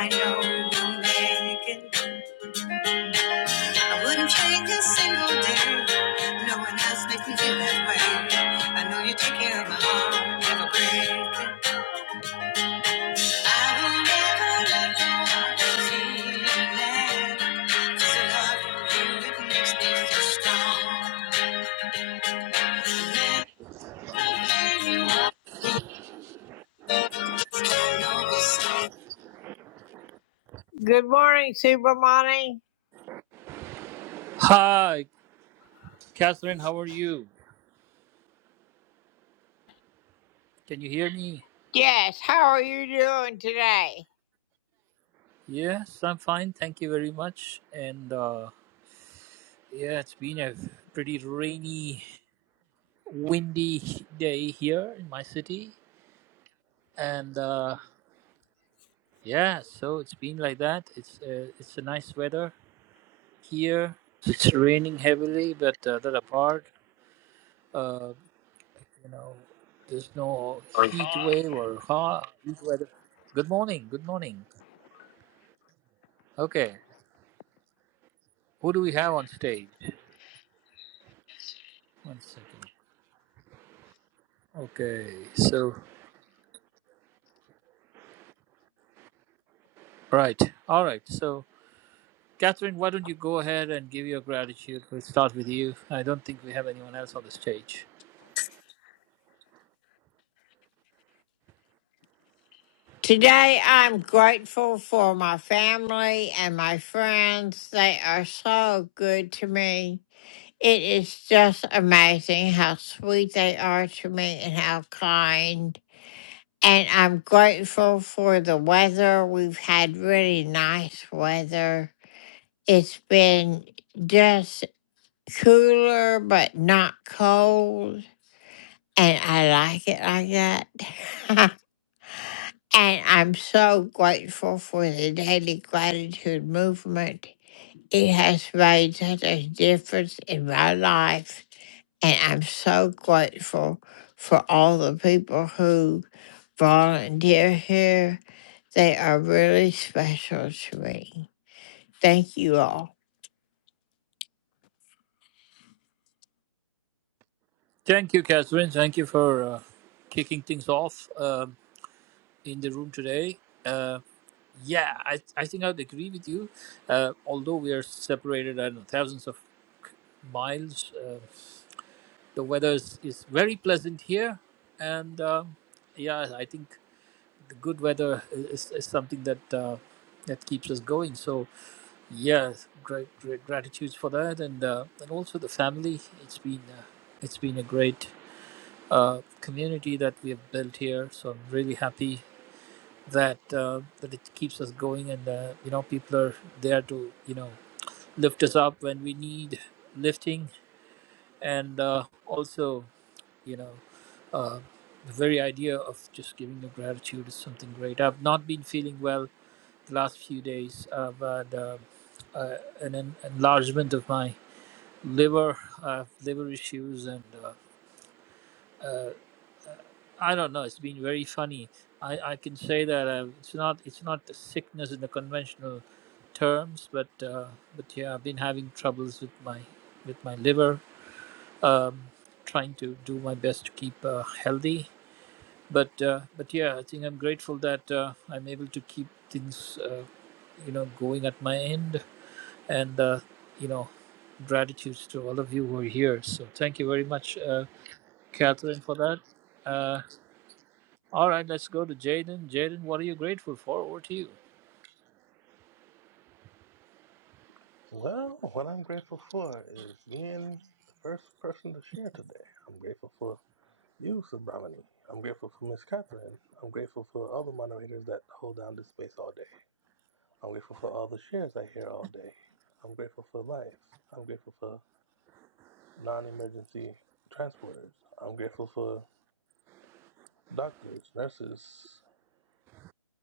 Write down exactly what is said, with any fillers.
I know you'll make it. I wouldn't change a single day. No one else makes me feel that way. I know you take care of my heart, never break it. I will never let go of the feeling. 'Cause the love you do, it makes me feel strong. Never gave you up. Good morning, Supermoney. Hi, Catherine, how are you? Can you hear me? Yes, how are you doing today? Yes, I'm fine, thank you very much. And uh, yeah, it's been a pretty rainy, windy day here in my city. And uh, yeah, so it's been like that. It's uh, it's a nice weather here. It's raining heavily, but uh, that apart, uh, you know, there's no heat wave or hot heat weather. Good morning, good morning. Okay, who do we have on stage? One second. Okay, so right, all right. So, Catherine, why don't you go ahead and give your gratitude? We'll start with you. I don't think we have anyone else on the stage. Today, I'm grateful for my family and my friends. They are so good to me. It is just amazing how sweet they are to me and how kind. And I'm grateful for the weather. We've had really nice weather. It's been just cooler, but not cold. And I like it like that. And I'm so grateful for the daily gratitude movement. It has made such a difference in my life. And I'm so grateful for all the people who volunteer here. They are really special to me. Thank you all. Thank you, Catherine. Thank you for uh, kicking things off um, in the room today. Uh, yeah, I, I think I'd agree with you. Uh, although we are separated, I don't know, thousands of miles, uh, the weather is, is very pleasant here. And um, yeah, I think the good weather is, is something that uh, that keeps us going. So yes, great, great gratitude for that, and uh, and also the family. It's been uh, it's been a great uh, community that we have built here. So I'm really happy that uh, that it keeps us going, and uh, you know, people are there to you know lift us up when we need lifting, and uh, also you know. Uh, the very idea of just giving the gratitude is something great. I've not been feeling well the last few days. I've had uh, uh, an en- enlargement of my liver, uh, liver issues, and uh, uh, I don't know. It's been very funny. I, I can say that uh, it's not it's not a sickness in the conventional terms, but uh, but yeah, I've been having troubles with my with my liver. Um, trying to do my best to keep uh, healthy, but uh, but yeah, I think I'm grateful that uh, I'm able to keep things uh, you know going at my end, and uh, you know gratitude to all of you who are here. So thank you very much, uh, Catherine, for that. Uh, all right, let's go to Jaden. Jaden, what are you grateful for? Over to you. Well, what I'm grateful for is being the first person to share today. I'm grateful for you, Subramani. I'm grateful for Miss Catherine. I'm grateful for all the moderators that hold down this space all day. I'm grateful for all the shares I hear all day. I'm grateful for life. I'm grateful for non-emergency transporters. I'm grateful for doctors, nurses,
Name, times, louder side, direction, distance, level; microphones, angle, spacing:
voice 1, 0.0-23.4 24.1-25.3 25.6-25.8 26.9-28.9 30.7-32.6 41.7-44.0 70.7-71.3 80.8-80.9 81.3-81.6 98.4-98.5 103.0-110.0 110.2-115.7 116.0-121.9 122.1-122.4 122.7-123.6 123.9-124.7 125.3-128.1 128.5-128.7 129.0-131.6 132.0-151.3 151.6-152.9, left 20 dB, 15° left, 0.7 m, -23 dB
voice 2, 23.3-24.5 25.0-30.2 30.5-30.6 32.9-35.1 36.0-37.3 40.7-41.4 45.5-48.5 49.1-49.4 49.7-52.2 53.1-55.7 57.0-57.9 59.2-62.5 63.4-63.9 64.2-66.6 67.7-68.1 69.0-69.4 69.9-72.9 73.3-74.4 76.4-76.8 78.6-80.0 82.0-82.7 83.8-83.9 84.5-86.1 87.9-88.3 89.0-89.1 89.8-91.4 92.4-97.9 102.9-103.0 157.9-159.7 160.1-161.5 162.4-163.4 163.6-164.0 164.6-169.4 169.8-169.9 170.2-171.6 172.4-174.4 174.8-175.5 176.0-176.7 177.5-179.9 180.3-200.5 201.4-202.9 203.5-209.3 209.9-211.9 212.3-217.5 218.8-219.2 219.7-219.8 220.2-221.7 222.0-225.8 226.3-232.1 232.4-248.0 248.3-249.2 249.6-250.2 251.1-254.3, right 18 dB, 15° right, 3.3 m, -30 dB
voice 3, 257.9-260.7 261.0-263.4 264.0-269.6 270.4-272.5 272.8-274.8 276.0-277.0 277.3-277.9 278.2-279.1 280.5-282.0, right 4 dB, 55° right, 4.9 m, -38 dB
figure-of-eight pair, 140°, 18 cm